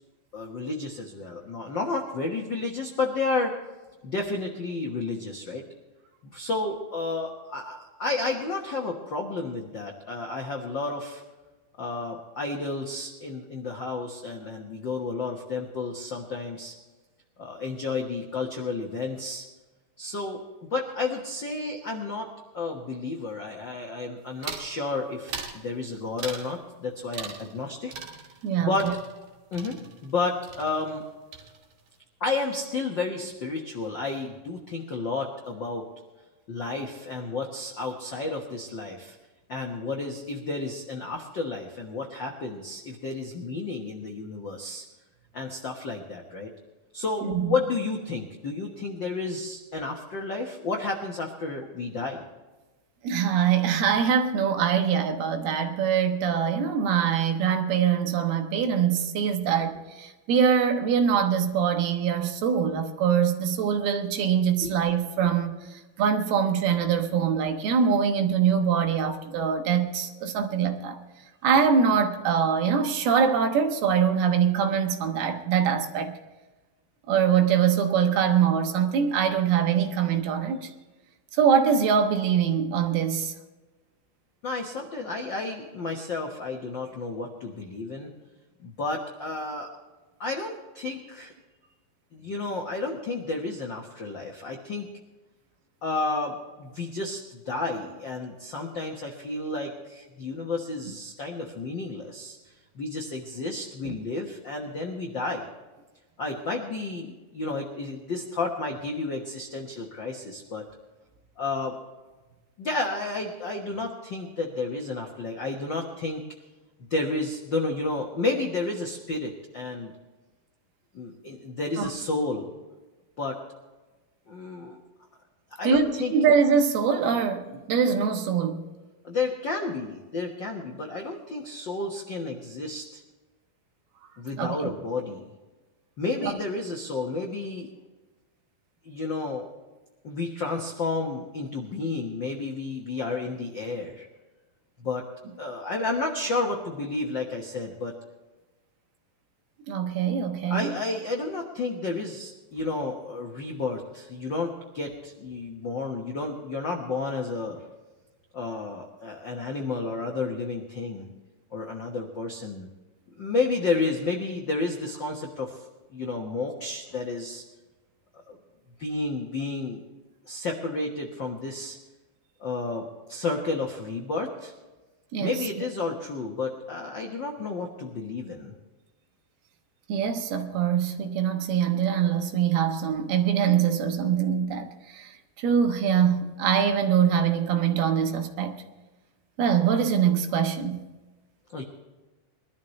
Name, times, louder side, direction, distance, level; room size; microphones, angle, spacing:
voice 1, 0.3-3.6 4.0-5.6 6.2-11.2 11.8-16.7 17.4-19.4 20.0-28.2 28.6-28.9 29.5-31.0 32.2-35.9 36.5-39.1 39.5-44.8 45.3-46.5 46.9-52.2 64.6-64.7 84.4-88.1 88.6-89.7 90.2-91.3 92.1-94.9 95.8-105.5 106.2-110.7 111.4-111.7 112.6-116.2 116.9-119.9 120.9-122.5 123.2-123.4 124.3-124.8 125.5-126.1 129.0-133.0 134.2-135.2 136.0-137.7 138.8-139.5 140.0-144.1 144.8-145.0 145.4-147.9 150.5-157.7 158.3-161.1 161.5-162.7 163.1-165.6 165.9-167.4 168.3-168.4 168.8-169.8 170.2-171.8 172.4-174.5 175.2-178.5 191.5-191.6, left 3 dB, 75° left, 1.0 m, -31 dB
sound 1, 24.4-24.7 25.3-25.6 26.2-26.6 27.1-27.6 27.9-30.2 30.5-31.1 31.3-31.9, right 6 dB, 60° right, 3.0 m, -39 dB
voice 2, 28.4-28.9 47.2-47.5 53.0-71.0 71.4-76.2 77.1-80.7 81.3-83.3 121.8-121.9 125.6-128.6 134.4-134.5 136.2-136.3 149.7-150.7 175.1-175.4 179.9-188.6 189.4-190.8, right 7 dB, 90° right, 3.2 m, -23 dB
22.0 x 12.5 x 3.2 m
omnidirectional pair, 4.3 m